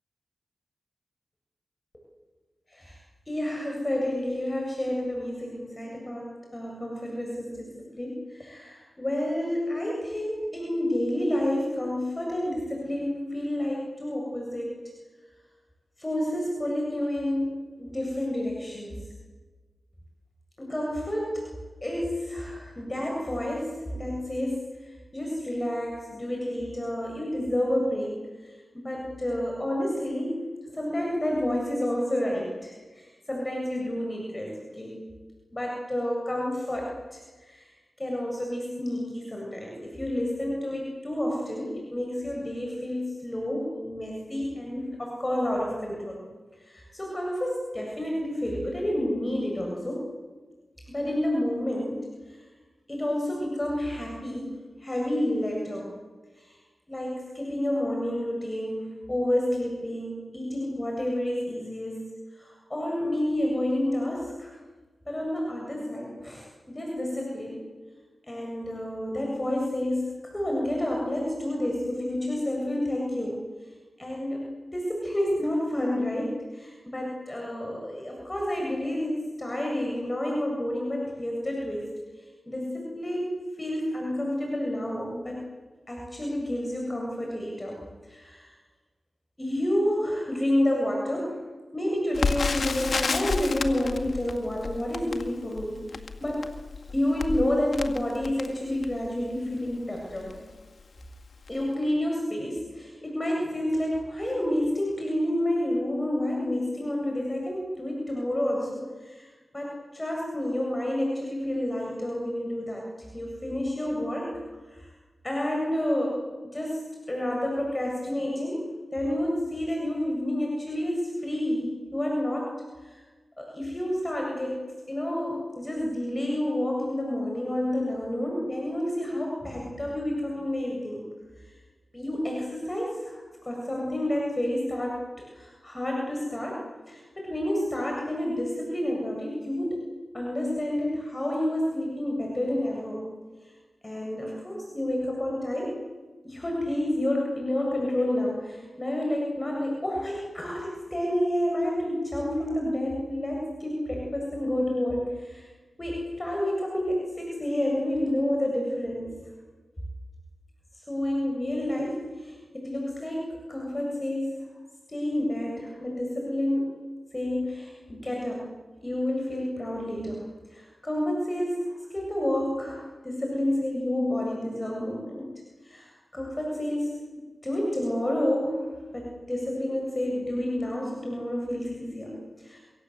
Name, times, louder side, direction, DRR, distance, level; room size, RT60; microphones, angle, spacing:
voice 1, 3.3-14.8 16.0-18.9 20.6-21.4 21.8-28.2 28.4-35.0 35.5-37.7 38.0-46.2 46.6-50.1 50.9-52.1 52.9-55.9 56.4-56.5 56.9-62.1 62.3-64.5 65.1-67.6 68.3-73.4 74.0-81.9 82.5-85.4 85.9-87.8 88.1-88.5 89.4-91.4 91.7-96.5 96.9-100.3 101.5-109.3 109.5-112.9 113.1-114.4 114.7-114.9 115.2-116.2 116.5-122.5 122.8-123.0 123.4-124.6 124.9-131.0 131.9-133.1 133.5-139.9 140.1-143.0 143.8-145.8 146.2-155.5 155.8-159.1 160.9-164.5 164.9-166.8 167.1-168.5 168.8-170.2 170.5-175.3 175.6-176.9 177.4-182.6, left 1 dB, 25° left, -1 dB, 7.8 m, -29 dB
Crackle, 92.1-99.1 99.7-99.8 100.1-100.4 101.0-101.2 101.5-101.6, left 4 dB, 70° left, 2.1 m, -31 dB
27.5 x 24.5 x 8.1 m, 1.3 s
cardioid pair, 50°, 0 cm